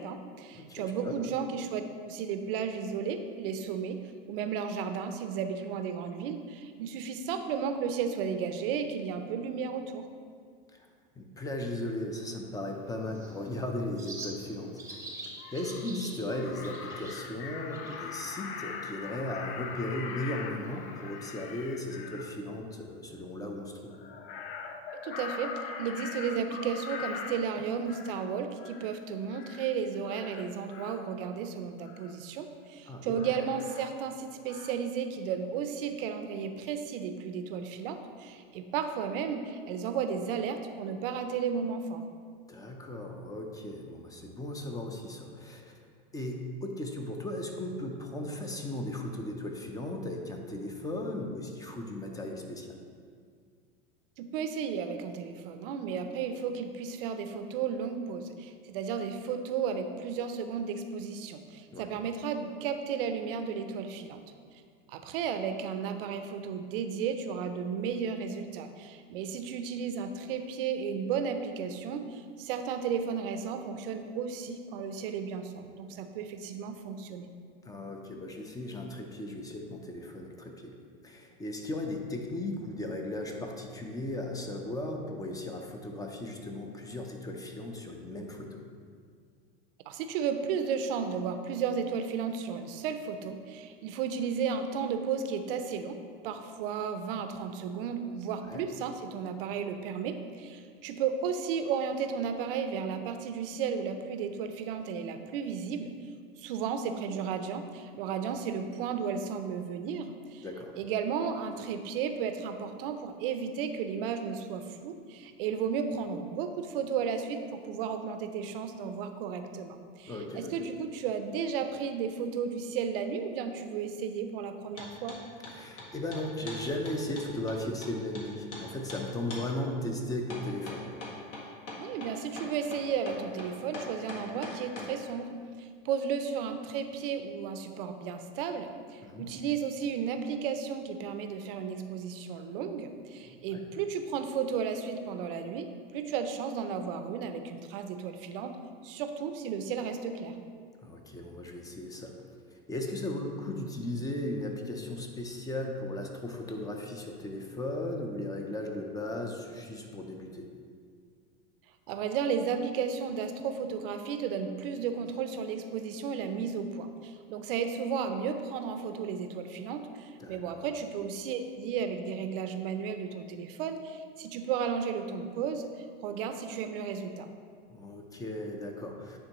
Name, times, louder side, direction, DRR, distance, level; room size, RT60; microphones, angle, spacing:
voice 1, 0.0-4.0 4.3-10.1 25.0-42.0 54.2-64.2 64.9-77.3 89.9-96.0 96.2-105.9 106.4-110.4 110.8-125.2 131.8-135.3 135.6-145.7 145.9-148.6 148.8-150.4 161.9-177.3, right 6 dB, 65° right, 7 dB, 0.6 m, -34 dB
voice 2, 0.5-1.2 10.7-10.9 11.2-14.8 15.5-24.0 32.9-33.2 42.5-45.8 46.1-52.8 61.7-61.9 77.6-80.8 81.0-88.7 98.4-98.6 110.4-110.7 120.1-120.6 125.5-131.0 139.0-139.3 143.2-143.6 150.8-152.1 152.5-160.5 170.2-170.7 177.7-179.2, left 1 dB, 10° left, 3 dB, 0.6 m, -36 dB
Bird, 12.7-21.6, right 2 dB, 10° right, 1.0 m, -48 dB
Crow, 14.9-15.0 15.4-15.9 16.3-22.3 23.9-28.2 28.6-29.0 29.3-29.7 30.0-31.1 31.8-32.1 33.2-34.2 34.5-34.7, left 6 dB, 75° left, 0.6 m, -42 dB
sound 1, 124.8-125.2 125.4-128.2 128.5-128.6 128.9-129.0 129.3-129.4 130.3-134.9, left 2 dB, 50° left, 1.6 m, -41 dB
9.4 x 3.5 x 3.0 m, 2.1 s
hypercardioid pair, 110°, 30 cm